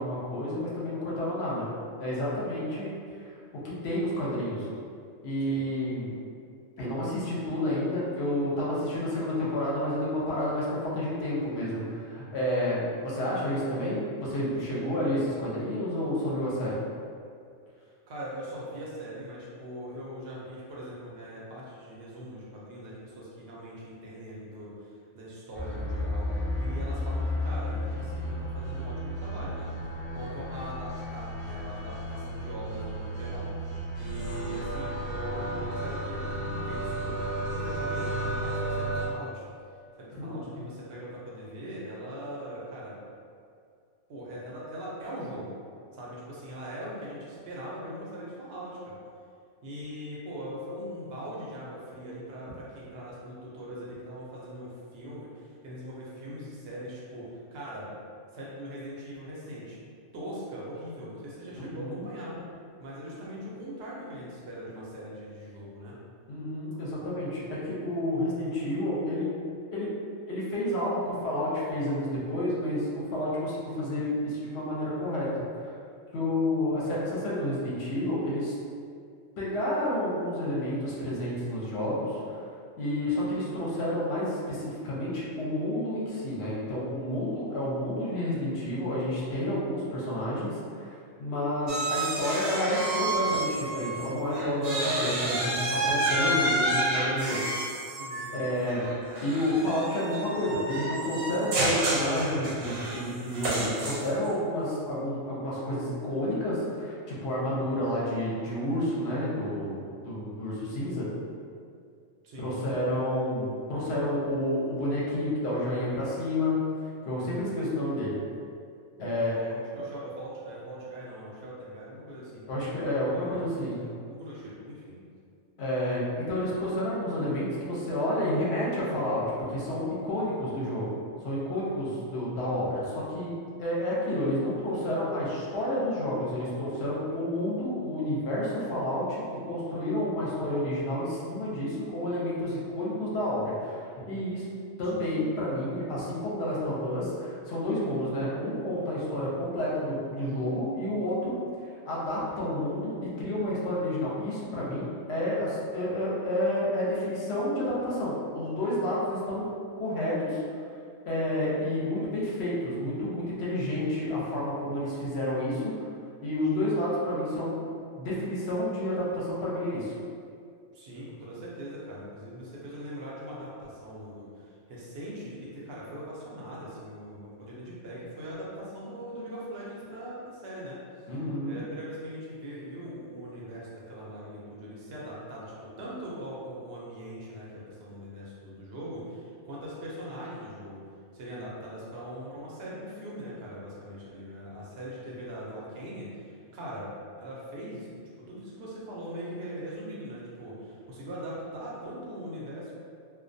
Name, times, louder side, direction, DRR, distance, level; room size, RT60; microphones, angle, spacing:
voice 1, 0.0-1.7 2.0-3.3 3.5-4.7 5.2-6.1 6.8-16.8 40.2-40.6 61.6-62.1 66.3-69.3 69.7-69.9 70.3-75.3 75.6-75.7 76.1-78.5 79.4-82.4 82.8-90.9 91.2-97.4 97.8-97.9 98.3-98.9 99.2-109.8 110.0-111.1 112.4-116.6 117.1-118.2 119.0-119.5 122.5-123.8 125.6-131.0 131.2-133.3 133.6-144.5 144.8-151.4 151.9-159.5 159.8-160.4 161.0-165.9 166.2-167.6 167.9-169.9 181.1-181.6, left 1 dB, 60° left, -7 dB, 0.8 m, -30 dB
voice 2, 18.1-37.2 37.5-39.4 40.0-43.0 44.1-45.6 45.9-49.0 49.6-57.9 58.3-59.8 60.1-62.4 62.8-66.0 98.0-98.3 112.2-112.5 119.1-125.0 144.9-145.0 170.7-180.8 181.5-190.8 191.1-197.9 198.2-202.7, equal, 60° right, -6 dB, 0.7 m, -41 dB
sound 1, 25.5-39.1, equal, 15° left, 0.4 m, -33 dB
sound 2, 91.7-94.1 94.3-104.3, right 1 dB, 90° right, 1.0 m, -30 dB
2.2 x 2.2 x 2.5 m, 2.3 s
omnidirectional pair, 1.4 m